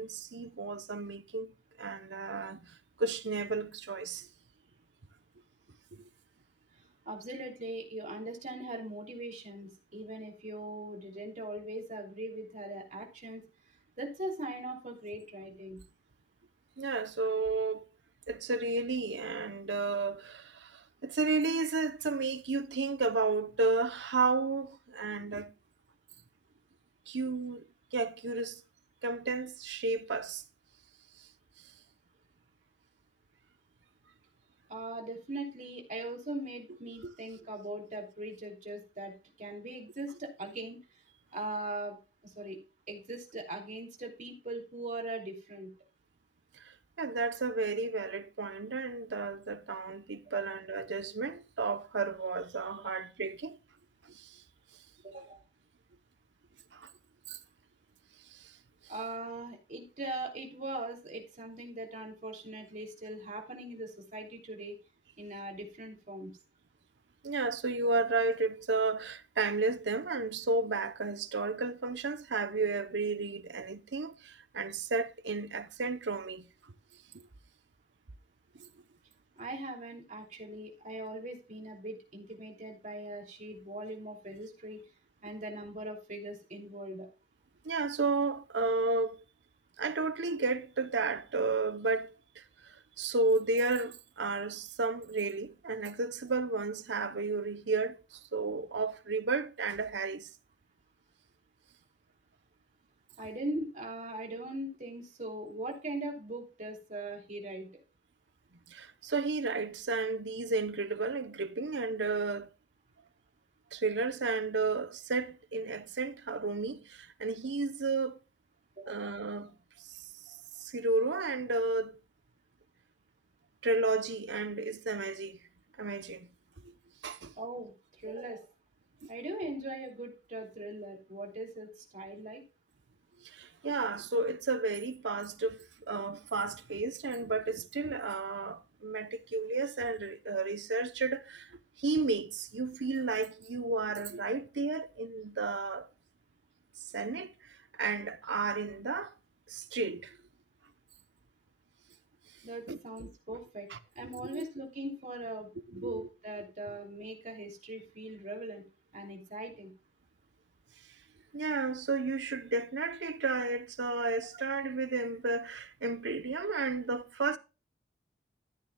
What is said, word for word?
she was uh, making and uh, questionable choice. Absolutely, you understand her motivations, even if you didn't always agree with her actions. That's a sign of a great writing. Yeah, so it's a really and uh, it's a really is a, it's a make you think about uh, how and uh, cu yeah curious competence shape us. Uh, definitely, I also made me think about the prejudices that can be exist again. Uh, sorry, exist against the people who are uh, different. Yeah, that's a very valid point, and the, the town people and uh, judgment of her was uh, heartbreaking. Uh, it uh, it was it's something that unfortunately is still happening in the society today in uh, different forms. Yeah, so you are right. It's a timeless them and so back uh, historical functions. Have you ever read anything and set in accent Romy? I haven't actually. I always been a bit intimidated by a sheer volume of history and the number of figures involved. Yeah, so uh, I totally get that, uh, but so there are some really inaccessible ones. Have you heard so of Rebirth and Harris? I didn't. Uh, I don't think so. What kind of book does uh, he write? So he writes and these incredible, like, gripping and uh, thrillers and uh, set in accent Harumi, and he's uh, uh, Siroro and uh, trilogy and is amazing, amazing. Oh, thrillers. I do enjoy a good uh, thriller. What is its style like? Yeah, so it's a very fast, uh, fast paced and but still uh, meticulous and uh, researched. He makes you feel like you are right there in the Senate and are in the street. That sounds perfect. I'm always looking for a book that uh, make a history feel relevant and exciting. Yeah, so you should definitely try it. So I started with Imp- Imperium, and the first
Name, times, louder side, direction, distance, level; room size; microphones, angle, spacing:
voice 1, 0.0-1.5 1.8-4.3 5.9-6.0 16.8-17.9 18.3-25.5 27.1-27.6 27.9-28.6 29.0-30.4 37.0-37.1 46.6-53.6 54.1-54.4 56.7-56.9 57.3-57.4 58.3-58.5 67.2-76.5 77.1-77.3 78.6-78.7 87.6-89.2 89.8-100.3 108.7-112.5 113.7-118.2 118.9-119.5 119.9-122.0 123.6-125.4 125.8-126.3 126.6-126.7 127.0-127.3 129.0-129.1 133.2-145.9 146.9-147.3 147.7-149.1 149.5-150.2 152.7-152.8 153.7-153.8 154.3-154.5 155.7-156.0 161.3-167.4, right 3 dB, 90° right, 0.8 m, -33 dB
voice 2, 7.0-13.4 14.0-15.8 34.7-39.1 39.4-40.8 41.3-42.0 42.2-42.6 42.9-45.7 50.3-50.4 52.8-52.9 55.0-55.4 58.9-64.7 65.2-66.3 79.4-84.8 85.2-87.1 103.2-107.7 118.8-119.1 127.4-128.5 129.1-132.4 152.4-153.7 153.9-158.6 158.9-159.7, right 1 dB, 45° right, 3.0 m, -41 dB
13.5 x 9.0 x 2.3 m
head